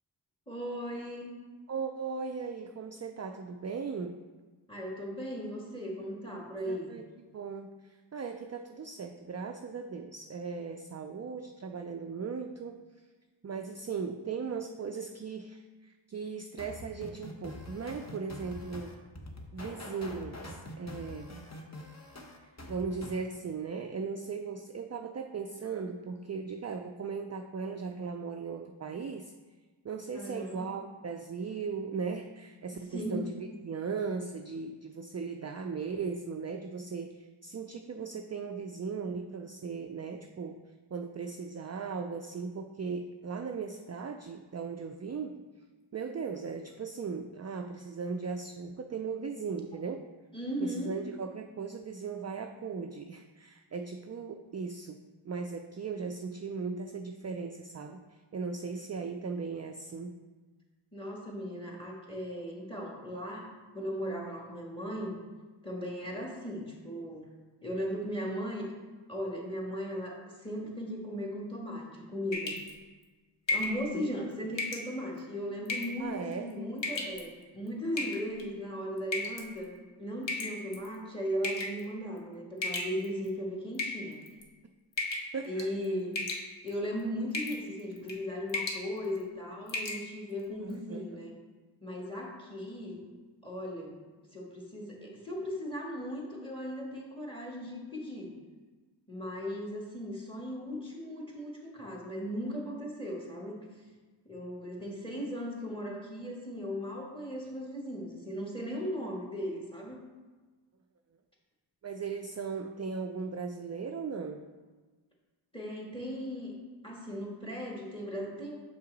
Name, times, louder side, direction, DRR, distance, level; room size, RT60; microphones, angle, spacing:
voice 1, 0.5-1.3 4.7-6.9 30.1-30.7 32.9-33.3 50.3-51.0 60.9-65.2 65.6-67.3 67.6-68.7 69.1-72.6 73.5-84.2 85.5-86.2 86.6-91.3 91.8-93.1 93.4-98.3 99.1-103.6 104.2-110.0 115.5-116.5 116.8-118.6, equal, 10° left, -2 dB, 1.7 m, -37 dB
voice 2, 1.7-4.2 6.7-7.1 7.3-12.8 13.4-19.0 19.5-21.3 22.4-29.3 29.8-40.6 40.9-45.4 45.9-50.0 50.6-55.0 55.2-60.2 73.9-74.1 74.4-74.5 76.0-76.5 85.3-85.7 90.6-91.2 111.8-114.5, right 5 dB, 35° right, 5 dB, 0.4 m, -38 dB
sound 1, 16.6-23.2, left 1 dB, 35° left, 0.9 m, -45 dB
sound 2, 72.3-72.7 73.5-73.8 74.6-74.9 75.6-76.0 76.8-77.2 78.0-78.4 79.1-79.4 80.3-80.9 81.4-81.8 82.6-83.3 83.7-84.4 85.0-85.3 85.6-85.8 86.1-86.7 87.3-87.6 88.0-88.2 88.5-88.8 89.2-89.3 89.7-90.0, left 2 dB, 65° left, 1.0 m, -34 dB
6.2 x 5.5 x 3.9 m, 1.3 s
wide cardioid pair, 55°, 47 cm